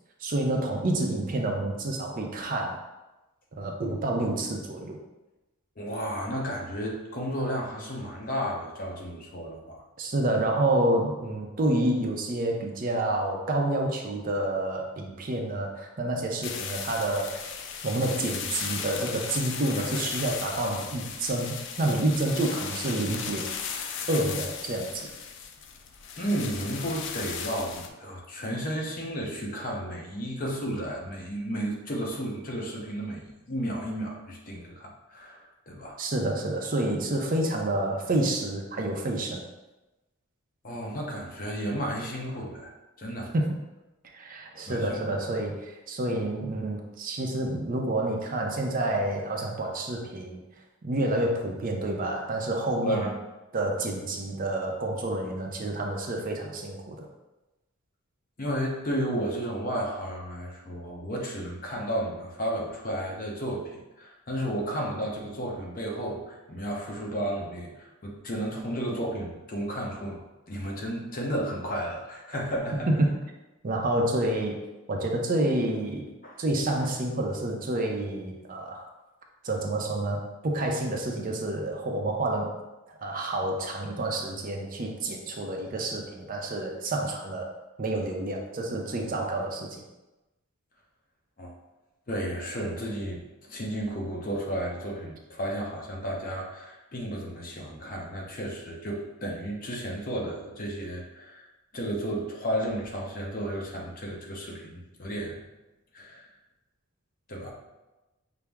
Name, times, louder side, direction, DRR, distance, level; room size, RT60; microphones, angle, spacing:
voice 1, 0.2-2.8 3.6-5.0 10.0-17.5 17.8-23.5 24.1-25.1 36.0-39.4 43.3-43.6 44.1-50.4 50.8-53.1 53.5-57.1 72.9-73.2 73.6-74.6 74.9-76.1 76.4-78.9 79.4-82.6 82.9-87.5 87.8-89.8, right 1 dB, 40° right, 1 dB, 0.5 m, -28 dB
voice 2, 5.8-9.8 26.2-36.0 40.6-42.7 43.0-43.3 44.7-45.2 52.8-53.1 58.4-70.2 70.5-72.9 76.2-76.4 91.4-91.5 92.1-101.5 101.7-105.4 105.9-106.3 107.3-107.5, equal, 40° left, -2 dB, 0.7 m, -33 dB
sound 1, 16.4-27.9, left 7 dB, 55° left, 0.3 m, -36 dB
5.7 x 2.0 x 3.4 m, 1.1 s
head